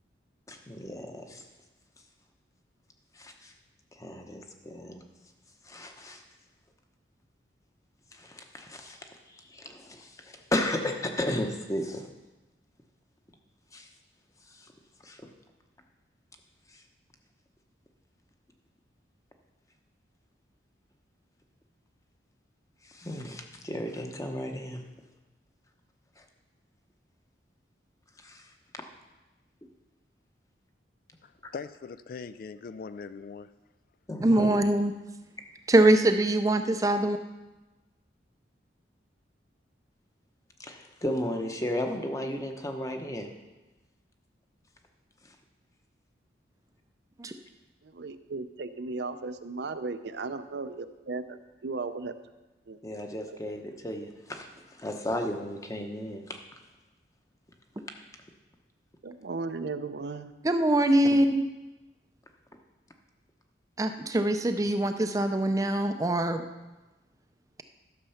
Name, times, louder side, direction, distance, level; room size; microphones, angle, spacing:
voice 1, 0.5-1.4 3.1-3.5 3.9-5.0 5.6-6.2 8.1-12.1 13.7-13.9 14.5-14.7 15.0-15.2 16.7-16.8 22.8-24.8 26.2-26.3 28.2-28.5 34.1-34.6 40.6-43.3 45.3-45.4 52.8-56.4, left 1 dB, 15° left, 0.9 m, -34 dB
voice 2, 31.2-33.5, left 5 dB, 50° left, 0.3 m, -41 dB
voice 3, 34.2-34.9 35.7-37.2 47.2-47.3 57.8-57.9 60.4-61.4 63.8-66.4, right 1 dB, 20° right, 0.4 m, -23 dB
voice 4, 47.8-52.1 52.7-52.8 53.3-53.4 59.0-60.3, right 3 dB, 65° right, 0.5 m, -36 dB
12.0 x 6.7 x 5.7 m
head